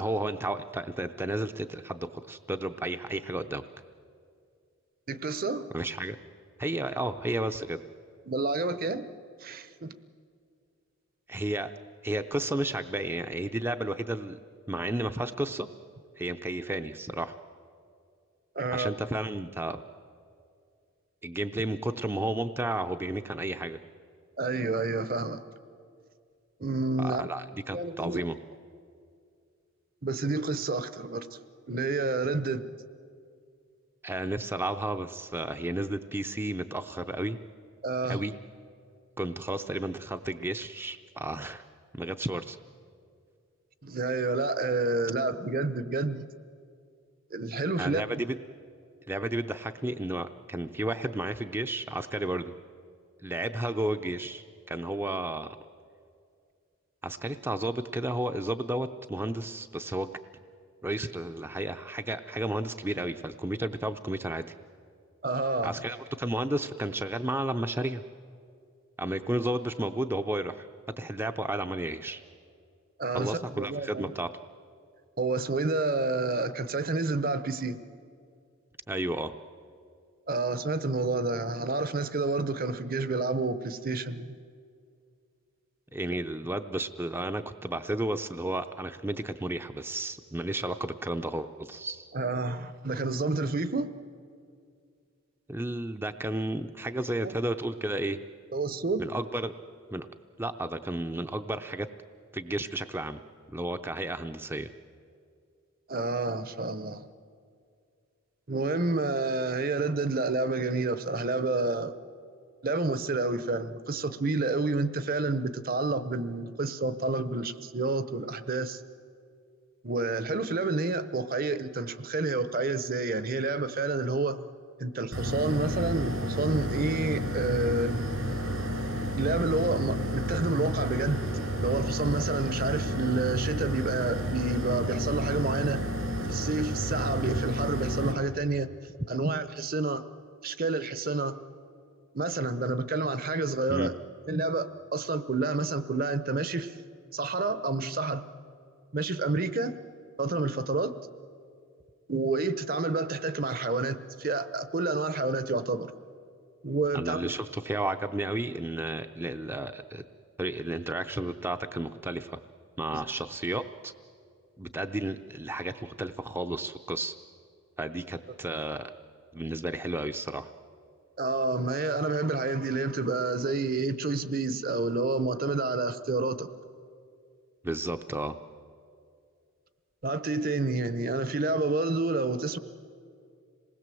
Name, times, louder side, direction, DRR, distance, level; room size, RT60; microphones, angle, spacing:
voice 1, 0.0-3.6 5.7-6.2 6.6-7.8 11.3-11.7 12.0-14.4 14.7-15.7 16.2-17.4 18.7-19.8 21.2-23.8 27.0-28.4 34.0-37.4 38.1-38.3 39.2-41.6 41.9-42.6 47.8-48.4 49.1-52.5 53.2-55.6 57.0-60.1 60.8-64.5 65.6-68.0 69.0-70.7 71.0-72.2 73.1-74.3 78.9-79.3 85.9-92.1 95.5-98.2 99.0-99.5 99.9-100.1 100.4-101.9 102.3-103.2 103.5-104.7 143.7-143.9 156.9-160.0 160.4-162.4 162.8-163.9 164.6-167.2 167.8-168.9 169.3-170.5 177.6-178.4, right 1 dB, 10° right, 8 dB, 0.5 m, -32 dB
voice 2, 5.1-5.7 8.3-9.1 9.4-9.9 18.6-18.9 24.4-25.4 26.6-27.3 27.7-28.2 30.0-31.3 31.7-32.6 37.8-38.2 43.8-46.2 47.3-48.0 65.2-65.7 73.0-74.1 75.2-77.8 80.3-84.3 92.1-93.9 97.2-97.3 98.5-99.0 105.9-107.0 108.5-111.9 112.6-118.8 119.8-124.4 124.8-128.1 129.1-131.3 131.6-135.8 136.3-138.7 139.1-140.0 140.4-141.4 142.1-144.0 144.3-146.7 147.1-148.3 148.9-149.7 150.2-150.9 152.1-155.9 156.6-157.2 171.2-176.5 180.0-182.6, right 3 dB, 45° right, 13 dB, 0.8 m, -29 dB
Computer Noise, 125.1-138.1, equal, 85° right, 4.4 m, -31 dB
27.0 x 19.5 x 7.7 m, 2.3 s
head